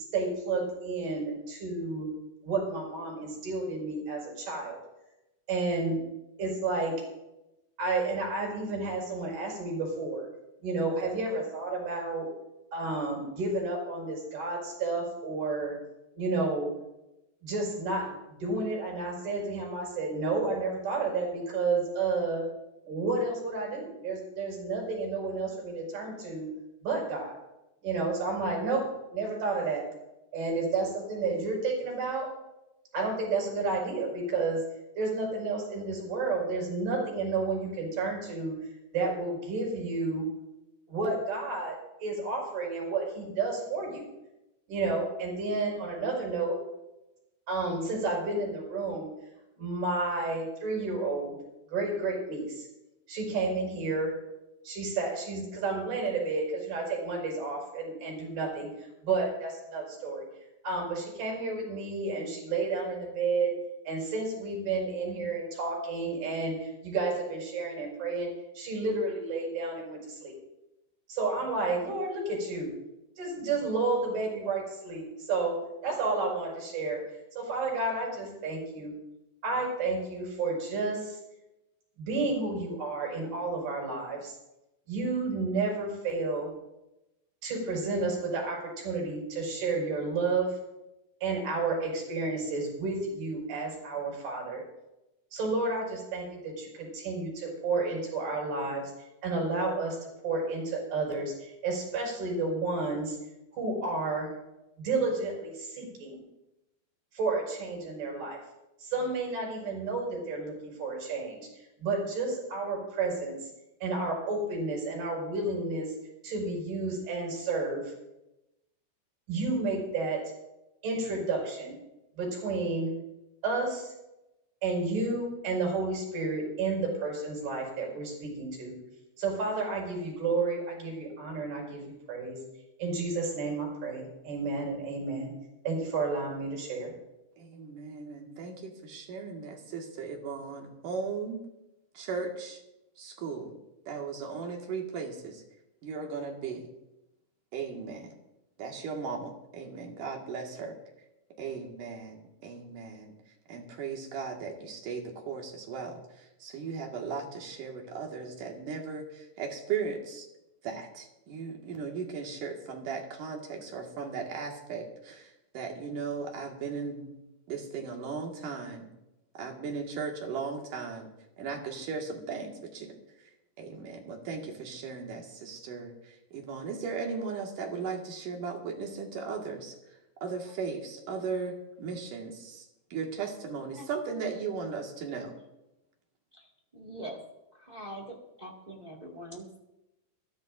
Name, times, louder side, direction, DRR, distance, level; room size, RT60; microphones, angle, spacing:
voice 1, 0.1-2.1 2.4-4.8 5.5-6.0 6.4-6.9 7.8-10.3 10.6-12.3 12.7-15.8 16.2-16.7 17.4-22.4 22.9-26.5 26.8-27.4 27.8-28.8 29.1-29.8 30.3-32.3 32.9-34.6 35.0-38.5 38.9-40.3 40.9-44.0 44.7-46.6 47.5-49.1 49.6-51.4 51.7-52.7 53.1-54.1 54.6-60.3 60.6-63.5 63.9-70.3 71.1-72.7 73.2-75.6 75.8-77.0 77.4-78.9 79.4-81.2 82.0-84.4 84.9-86.5 87.4-90.5 91.2-94.6 95.3-98.9 99.2-100.0 100.2-103.2 103.5-104.3 104.8-106.2 107.1-108.4 108.8-110.5 110.8-111.4 111.8-113.4 113.8-115.9 116.2-117.9 119.3-120.2 120.8-121.8 122.2-122.9 123.4-123.9 124.6-128.8 129.2-132.4 132.8-135.3 135.6-136.9, right 3 dB, 80° right, -1 dB, 7.4 m, -31 dB
voice 2, 137.4-141.4 142.0-142.6 143.0-143.6 143.9-145.4 145.8-146.7 147.5-148.1 148.6-150.8 151.4-153.2 153.5-160.3 160.6-167.1 167.5-168.9 169.4-171.1 171.4-172.9 173.6-179.8 180.2-182.7 182.9-185.3, right 5 dB, 60° right, 1 dB, 3.3 m, -37 dB
voice 3, 186.7-187.2 187.6-189.6, right 1 dB, 30° right, -2 dB, 0.7 m, -43 dB
22.5 x 13.5 x 2.6 m, 0.92 s
omnidirectional pair, 4.3 m